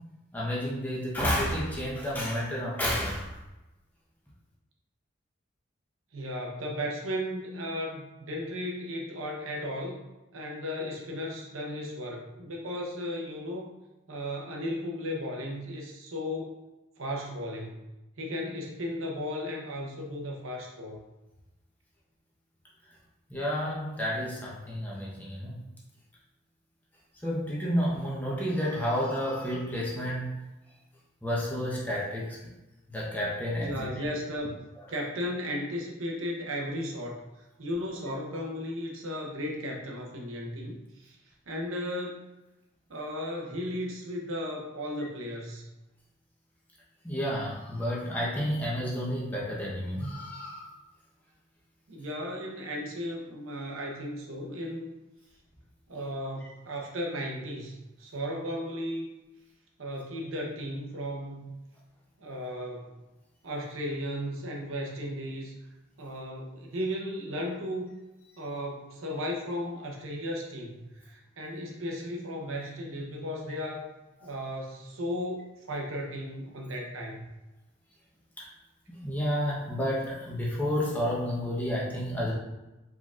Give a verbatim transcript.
Amazing, they, they completely changed the momentum of the game. Yeah, the batsman uh, didn't treat it at at all, and the spinners done his work because uh, you know uh, Anil Kumble bowling is so fast bowling. He can spin the ball and also do the fast ball. Yeah, that is something amazing, you know. So, did you no- mo- notice that how the field placement was so static? The captain Yeah, exited. yes, the captain anticipated every shot. You know, Saurav Ganguly, it's a great captain of Indian team, and uh, uh, he leads with the all the players. Yeah, but I think M S Dhoni is better than him, you know. Yeah, in N C M, uh, I think so. In uh, after nineties, Saurav Ganguly uh, keep the team from uh, Australians and West Indies. Uh, he will learn to uh, survive from Australia's team and especially from West Indies because they are uh, so fighter team on that time. Yeah, but before Saurabh Ganguly, I think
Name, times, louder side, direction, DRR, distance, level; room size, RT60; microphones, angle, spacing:
voice 1, 0.3-3.3 23.3-25.6 27.2-30.3 31.2-32.4 32.9-33.7 47.0-50.7 78.4-78.5 79.0-82.3, equal, 10° left, -6 dB, 0.9 m, -30 dB
voice 2, 6.1-10.0 10.3-13.7 14.1-16.6 17.0-17.8 18.2-21.0 33.6-34.5 34.9-37.3 37.6-41.2 41.5-42.4 42.9-45.7 51.9-54.9 55.9-59.1 59.8-61.5 62.2-63.0 63.4-65.6 66.0-67.9 68.4-73.9 74.2-77.3, equal, 80° right, 0 dB, 0.9 m, -35 dB
4.5 x 3.8 x 2.4 m, 1.0 s
head